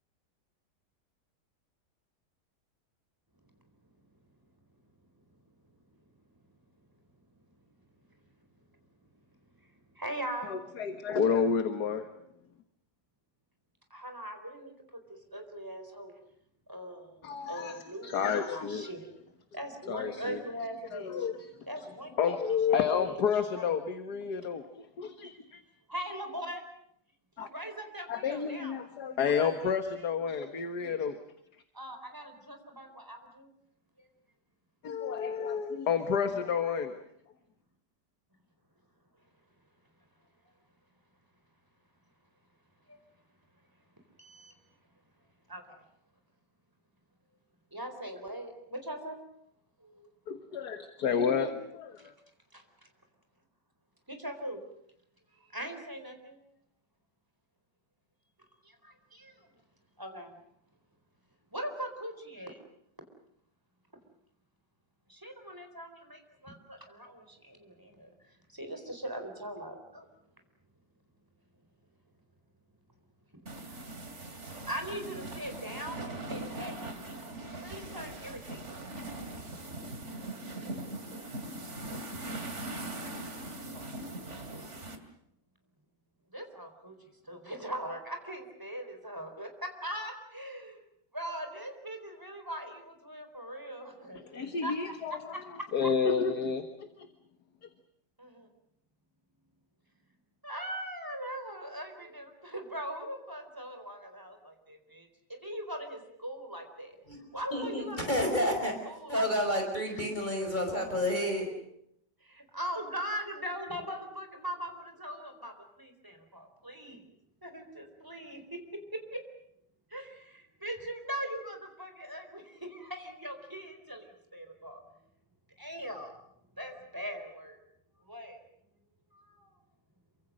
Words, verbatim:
Hey y'all. What on with him, man? Hold on, I really need to put this ugly asshole uh uh tight shit. That's one ugly ass bitch. That's one oh, bitch. Hey, I'm personal, be real though. Hey little boy. Raise up that window now. Hey, I'm personal, ain't it? Be real though. Uh I got a Justinburg with apple juice. I'm personal, ain't it? Okay. Y'all say what? What y'all say? Say what? Get your food. I ain't say nothing. Okay. What the fuck Coochie at? She the one that told me to make this motherfucking room when she ain't even in here. See, this the shit I be talking about. I need you to sit down and sit back. Really start irritating. This whole Coochie stupid, dog. I can't stand this hoe. Bro, this bitch is really my evil twin for real. And she did for real. Uh, Bro, who the fuck told him to walk out the house like that, bitch? And then you go to his school like that. Why the fuck you go to his school like I got like three dinglings on top of the head. Oh, God, if that was my motherfucking mom, I would have told her, Mama, please stand apart. Please. Just please. Bitch, you know you motherfucking ugly. And your kid telling you to stand apart. Damn. That's bad work. What?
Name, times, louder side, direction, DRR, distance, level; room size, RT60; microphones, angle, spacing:
voice 1, 9.6-10.6 13.9-14.7 15.1-16.1 16.7-17.2 17.5-19.1 19.5-21.3 21.7-22.4 22.7-23.2 23.5-23.8 25.9-26.7 27.4-28.8 29.3-30.1 31.7-33.5 34.0-34.1 42.9-43.0 44.2-44.5 45.5-45.8 47.7-49.2 49.8-50.1 51.3-51.5 52.5-52.6 54.1-54.6 55.4-56.4 58.6-59.5 60.0-60.4 61.5-62.6 65.1-70.1 73.6-74.0 74.4-76.8 77.4-78.8 86.3-87.0 87.2-90.8 91.1-94.7 95.8-95.9 98.2-98.5 100.4-107.0 107.3-108.1 108.9-109.2 112.2-117.0 117.4-118.6 119.1-119.2 119.9-124.8 125.6-126.1 126.6-127.6 128.0-128.4 129.1-129.5, right 1 dB, 10° right, 5 dB, 4.3 m, -41 dB
voice 2, 10.4-12.1 17.2-17.8 18.0-18.9 19.9-20.5 20.9-21.4 22.2-25.6 27.4-27.5 28.1-31.2 34.8-37.0 50.3-52.1 94.2-95.2 95.7-96.6 97.0-97.1, left 6 dB, 65° left, 8 dB, 2.0 m, -30 dB
sound 1, 73.5-85.0, right 1 dB, 40° right, 3.0 m, -41 dB
voice 3, 107.1-111.6, equal, 25° left, 3 dB, 5.2 m, -30 dB
27.0 x 25.0 x 6.4 m, 0.73 s
omnidirectional pair, 1.8 m